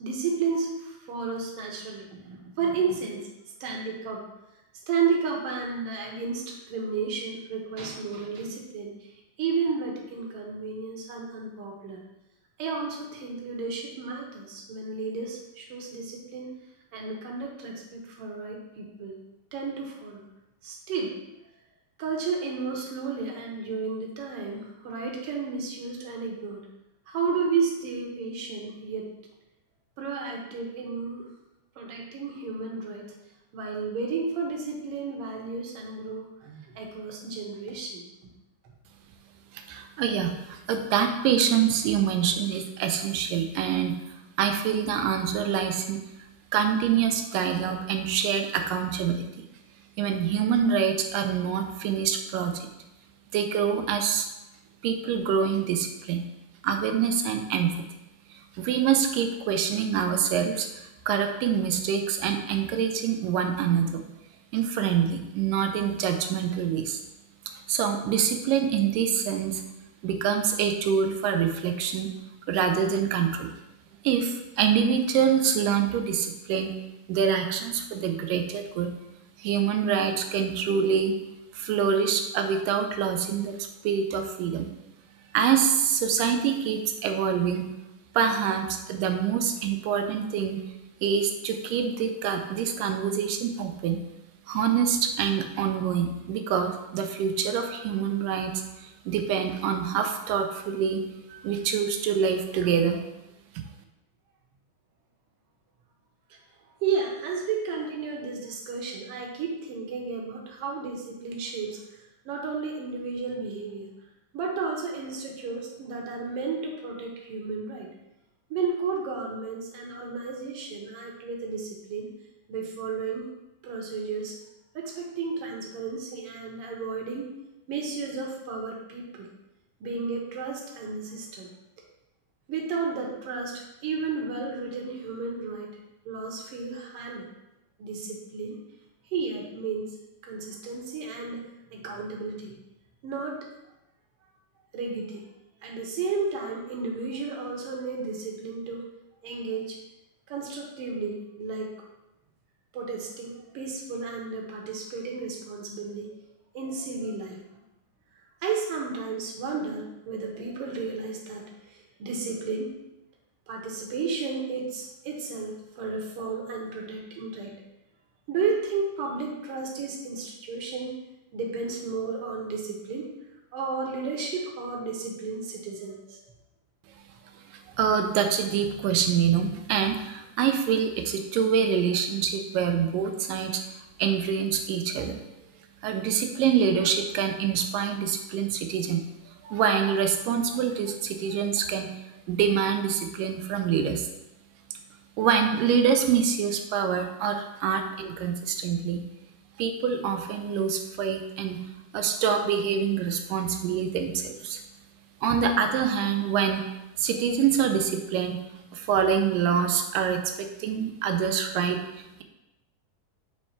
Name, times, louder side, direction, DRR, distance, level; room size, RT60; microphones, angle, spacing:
voice 1, 0.0-3.3 3.6-4.2 4.9-8.9 9.4-12.0 12.6-16.5 16.9-19.2 19.5-20.2 20.6-21.2 22.0-26.6 27.1-29.1 30.0-31.3 31.8-33.1 33.5-38.0 85.3-85.4 106.8-111.8 112.2-113.9 114.3-117.9 118.5-122.1 122.5-123.3 123.6-124.4 124.7-127.4 127.7-129.3 129.8-131.5 132.5-135.8 136.0-137.3 137.8-138.6 139.1-139.9 140.2-141.4 141.7-142.5 143.0-143.5 144.7-145.2 145.6-148.8 149.2-149.8 150.3-151.7 152.7-156.1 156.5-157.4 158.4-162.7 163.5-167.5 168.3-170.9 171.3-173.1 173.5-176.2, right 5 dB, 65° right, -1 dB, 1.6 m, -32 dB
voice 2, 39.5-43.9 44.4-46.0 46.5-49.3 50.0-52.7 53.3-54.3 54.8-56.2 56.6-57.8 58.5-64.0 64.5-67.0 67.7-69.6 70.0-72.1 72.5-73.5 74.0-76.7 77.1-78.9 79.4-81.1 81.5-84.7 85.3-87.7 88.1-90.6 91.0-94.0 94.5-101.0 101.3-103.1 177.5-183.6 184.0-185.2 185.8-189.0 189.4-191.9 192.3-194.1 195.2-199.0 199.6-201.6 201.9-204.6 205.2-206.6 207.0-208.4 208.7-211.8, right 8 dB, 90° right, 6 dB, 2.3 m, -25 dB
7.2 x 3.2 x 4.3 m, 0.92 s
omnidirectional pair, 3.8 m